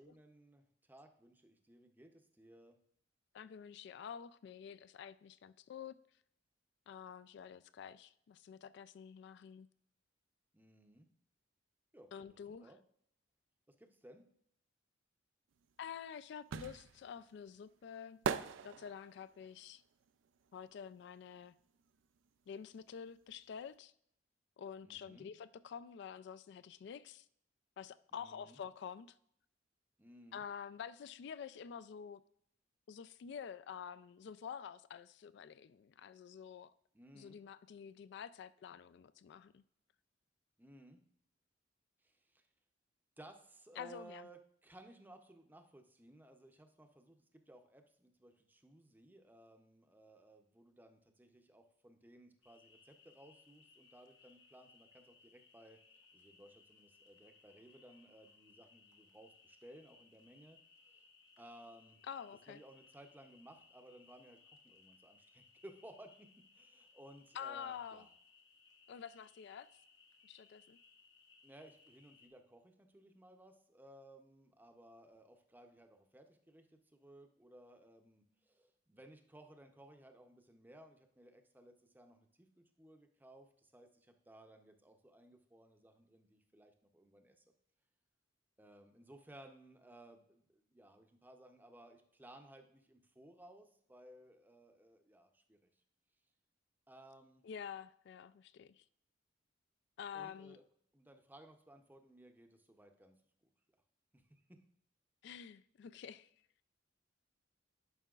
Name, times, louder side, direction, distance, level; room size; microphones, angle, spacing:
voice 1, 0.0-2.8 10.5-11.1 11.9-12.3 12.6-12.8 13.7-14.2 24.8-25.3 28.1-28.6 30.0-30.4 36.9-37.4 40.6-41.0 42.0-42.5 43.2-61.0 61.4-62.0 62.5-68.1 71.4-76.7 76.9-87.4 88.6-95.7 96.9-97.4 100.1-100.6 100.9-103.2 104.1-104.6, right 1 dB, 10° right, 0.6 m, -59 dB
voice 2, 3.3-6.0 6.9-9.7 12.1-12.7 15.8-18.2 18.6-19.8 20.5-21.5 22.5-23.9 24.6-27.3 27.8-29.1 30.3-32.2 32.9-36.7 37.1-39.6 43.8-44.3 62.0-62.6 67.3-68.1 68.9-69.7 70.2-70.8 97.4-98.8 100.0-100.6 105.2-106.3, left 7 dB, 65° left, 0.3 m, -48 dB
sound 1, 15.6-21.5 21.8-23.4 23.6-23.7, right 6 dB, 80° right, 0.4 m, -42 dB
sound 2, 52.4-72.3, left 4 dB, 85° left, 1.2 m, -66 dB
11.0 x 5.5 x 2.4 m
head